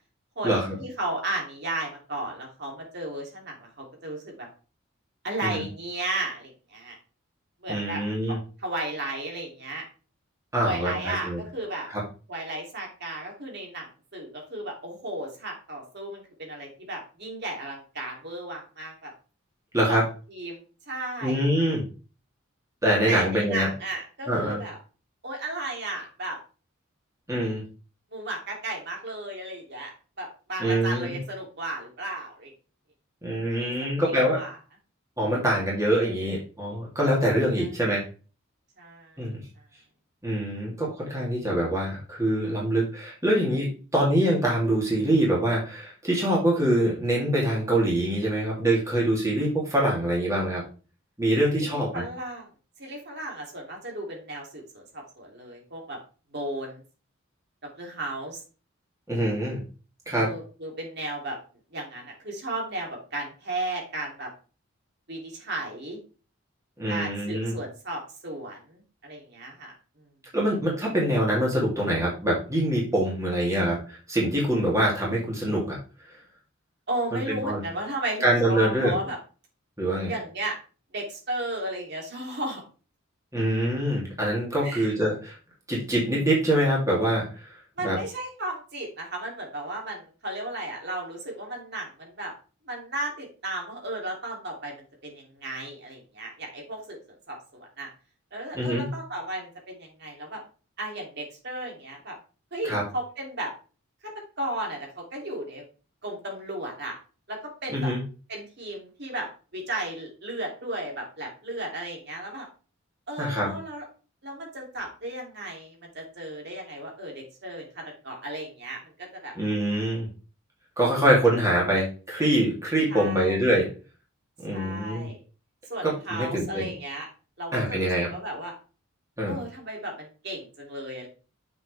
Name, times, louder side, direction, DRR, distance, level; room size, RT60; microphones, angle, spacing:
voice 1, 0.3-4.5 5.2-7.0 7.6-8.0 8.3-9.8 10.6-11.9 12.3-19.1 19.9-20.0 20.3-20.6 20.9-21.5 23.1-24.8 25.2-26.4 28.1-29.9 30.2-32.5 33.6-34.6 37.6-37.7 38.8-39.3 51.6-52.5 52.8-56.0 56.3-56.8 57.8-58.4 60.2-61.4 61.7-64.3 65.1-66.0 66.9-69.7 76.9-79.2 80.1-80.6 80.9-82.6 84.6-84.9 87.8-92.3 92.6-97.0 97.3-97.9 98.3-100.4 100.8-102.1 102.5-103.5 104.4-105.6 106.0-106.9 107.3-107.9 108.3-112.5 113.1-113.8 114.2-119.3 120.9-121.1 122.9-123.5 124.5-125.2 125.7-127.1 127.4-128.5 129.3-131.1, right 1 dB, 55° right, 0 dB, 3.1 m, -34 dB
voice 2, 7.7-8.4 10.5-11.4 11.9-12.0 19.7-20.0 21.2-21.8 22.8-23.7 24.3-24.6 27.3-27.6 30.6-31.2 33.2-34.4 35.2-38.0 39.2-39.4 40.2-50.6 51.2-52.0 59.1-59.6 60.1-60.3 66.8-67.5 70.3-75.8 77.1-77.6 78.2-79.0 79.8-80.1 83.3-85.4 85.7-87.5 87.8-88.0 98.5-98.9 102.6-102.8 107.7-108.0 113.2-113.5 119.3-120.1 120.8-123.7 124.4-125.1 125.8-126.7 127.5-128.1 129.2-129.4, right 1 dB, 15° right, -5 dB, 3.0 m, -24 dB
7.6 x 6.7 x 3.5 m, 0.35 s
head